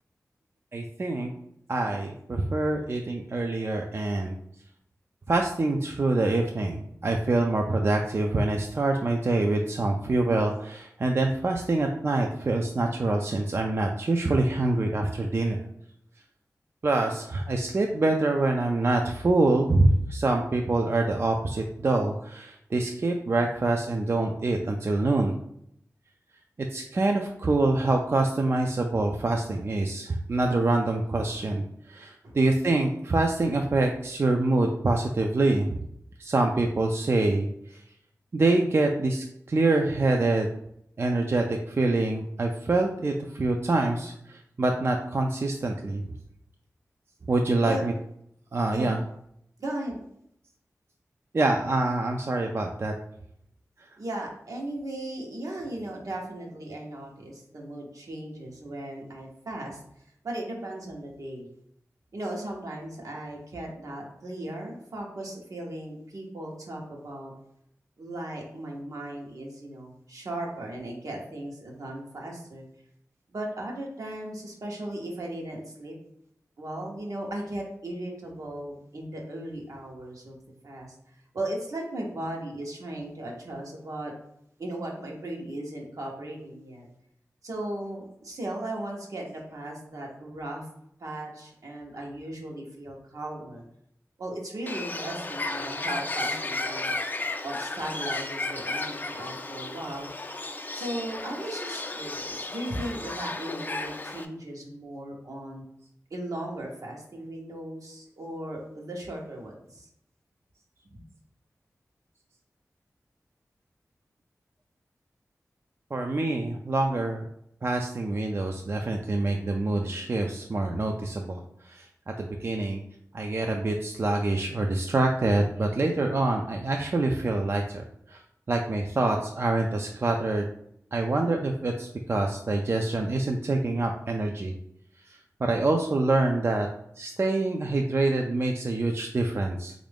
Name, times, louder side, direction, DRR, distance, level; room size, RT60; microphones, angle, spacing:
voice 1, 0.7-1.3 1.7-4.3 5.3-15.6 16.8-25.3 26.7-35.8 36.2-37.8 38.3-40.5 41.0-46.0 47.3-47.9 48.5-49.0 51.3-52.9 115.9-117.3 117.6-121.9 122.2-122.8 123.1-128.2 128.5-130.5 130.9-134.5 135.1-136.7 137.0-139.7, right 2 dB, 45° right, 2 dB, 0.4 m, -25 dB
voice 2, 49.6-50.0 54.0-59.8 60.2-61.5 62.1-67.3 68.0-72.6 73.3-75.9 76.6-80.4 80.6-80.9 81.3-84.1 84.6-86.9 87.4-90.7 91.0-93.6 94.2-97.0 97.4-100.1 100.7-105.6 106.1-109.9 110.9-111.0, right 1 dB, 75° right, -1 dB, 0.9 m, -37 dB
Bird, 94.7-104.3, left 2 dB, 30° left, 0.4 m, -34 dB
3.5 x 2.5 x 3.4 m, 0.73 s
cardioid pair, 50°, 6 cm